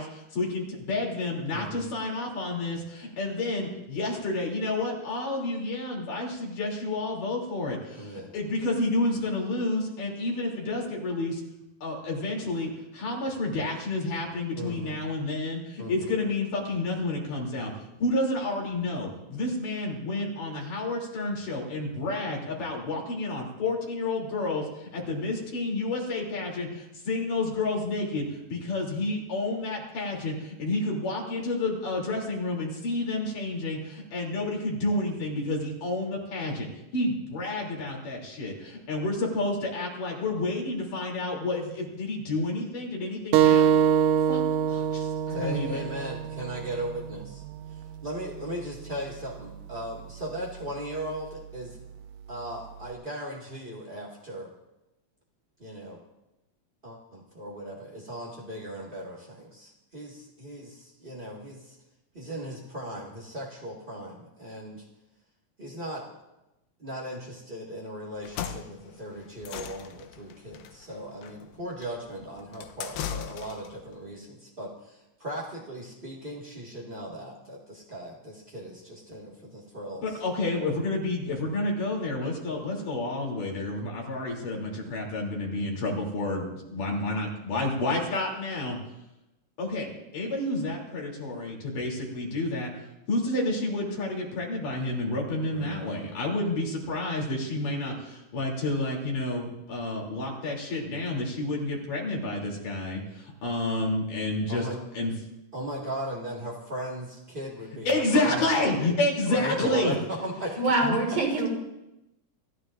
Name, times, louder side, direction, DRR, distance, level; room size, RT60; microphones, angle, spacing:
voice 1, 0.0-11.4 11.8-17.7 18.0-36.7 36.9-43.6 44.3-44.4 44.7-45.8 80.0-88.8 89.6-92.7 93.1-104.7 104.9-105.1 107.9-110.0 110.8-111.0, left 2 dB, 65° left, -1 dB, 4.7 m, -30 dB
voice 2, 1.5-1.9 8.0-8.3 14.5-15.0 15.7-16.1 45.3-51.8 52.3-54.5 55.6-56.0 56.8-61.8 62.1-64.8 65.6-66.1 66.8-80.2 95.5-96.2 104.5-104.8 105.5-108.8 109.3-111.0, equal, 25° right, -5 dB, 1.2 m, -37 dB
sound 1, 43.3-48.5, right 9 dB, 80° right, 1.8 m, -25 dB
sound 2, 68.1-73.8, left 9 dB, 85° left, 2.5 m, -39 dB
voice 3, 110.6-111.5, right 2 dB, 65° right, -1 dB, 5.7 m, -24 dB
28.0 x 14.5 x 2.6 m, 0.94 s
omnidirectional pair, 4.0 m